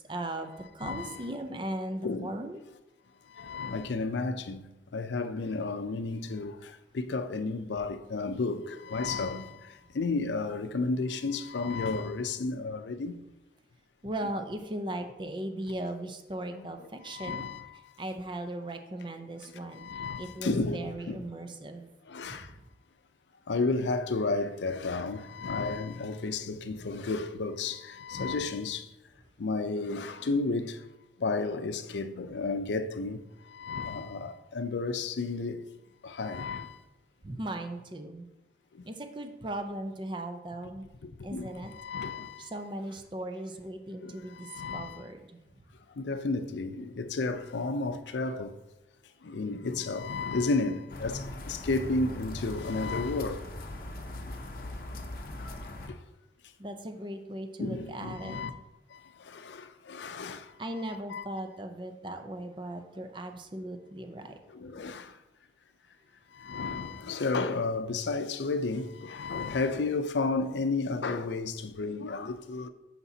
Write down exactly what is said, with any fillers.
of the Colosseum and the Forum. I can imagine. I have been uh, meaning to pick up a new body, uh, book myself. Any uh, recommendations from your recent uh, reading? Well, if you like the idea of historical fiction, I'd highly recommend this one. It was very immersive. I will have to write that down. I am always looking for good books suggestions. My to-read pile is get, uh, getting uh, embarrassingly high. Mine too. It's a good problem to have, though, isn't it? So many stories waiting to be discovered. Definitely, it's a form of travel in itself, isn't it? As escaping into another world. That's a great way to look at it. I never thought of it that way, but you're absolutely right. So, uh, besides reading, have you found any other ways to bring a little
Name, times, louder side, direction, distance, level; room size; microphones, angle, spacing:
voice 1, 0.0-2.6 14.0-17.4 18.0-19.8 20.2-21.9 22.3-22.5 37.2-38.3 38.8-40.8 41.2-41.7 42.4-45.4 56.6-58.4 60.6-64.4, right 1 dB, 25° right, 0.6 m, -38 dB
voice 2, 0.8-1.2 2.0-2.3 3.4-4.6 4.9-6.5 6.9-9.5 10.0-13.1 16.5-16.6 17.1-17.7 19.8-21.2 22.1-22.4 23.5-28.8 29.4-30.7 31.2-33.2 33.6-35.6 36.2-36.7 41.3-41.5 41.8-42.4 44.5-45.0 46.0-48.5 49.3-51.2 51.5-53.4 57.6-58.5 59.9-60.4 61.1-61.2 64.6-65.0 66.5-72.7, left 3 dB, 85° left, 0.5 m, -32 dB
sound 1, 50.9-55.9, left 1 dB, 50° left, 0.8 m, -40 dB
9.8 x 5.8 x 2.8 m
head